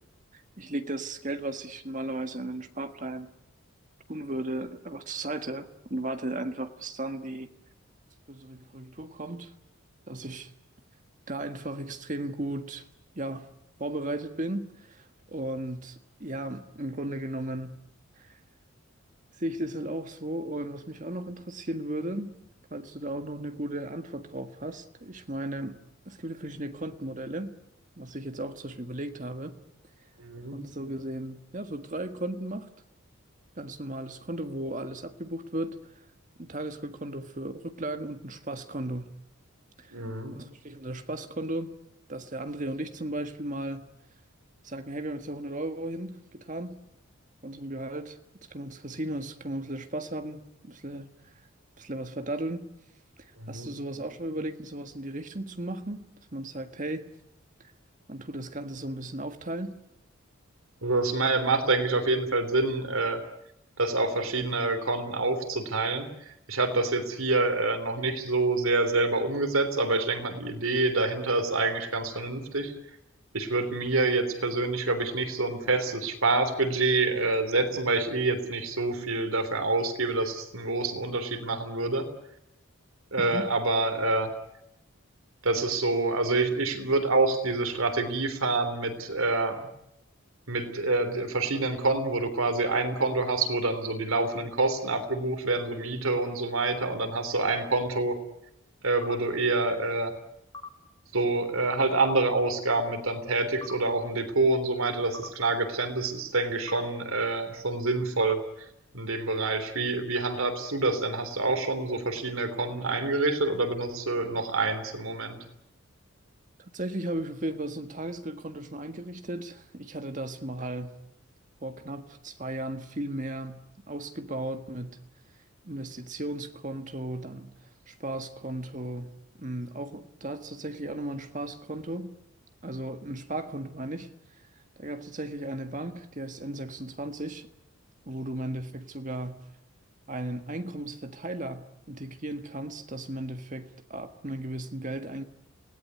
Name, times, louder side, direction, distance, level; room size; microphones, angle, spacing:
voice 1, 0.3-3.3 4.1-7.5 8.3-9.5 10.1-10.5 11.3-12.8 13.1-13.5 13.8-17.8 18.2-18.3 19.4-22.4 22.7-25.8 26.0-27.5 28.0-29.6 30.5-32.7 33.6-35.8 36.4-39.1 39.8-39.9 40.3-41.7 42.1-43.9 44.6-46.8 47.4-48.2 48.5-51.1 51.8-52.7 53.5-57.1 58.1-59.8 83.2-83.5 116.6-121.0 121.6-125.0 125.6-127.5 127.9-132.1 132.6-134.1 134.8-137.5 138.0-139.4 140.1-145.2, right 1 dB, 35° right, 1.6 m, -35 dB
voice 2, 30.2-30.6 39.9-40.3 53.4-53.7 60.8-63.2 63.8-72.7 73.3-82.1 83.1-84.3 85.4-89.6 90.5-98.2 98.8-100.1 101.1-108.4 108.9-115.4, right 3 dB, 75° right, 3.4 m, -27 dB
sound 1, 99.0-99.2 100.5-100.7 102.1-102.3 103.6-103.8 105.1-105.3 106.7-106.9 108.2-108.4, left 4 dB, 20° left, 1.7 m, -41 dB
29.0 x 18.0 x 9.6 m
head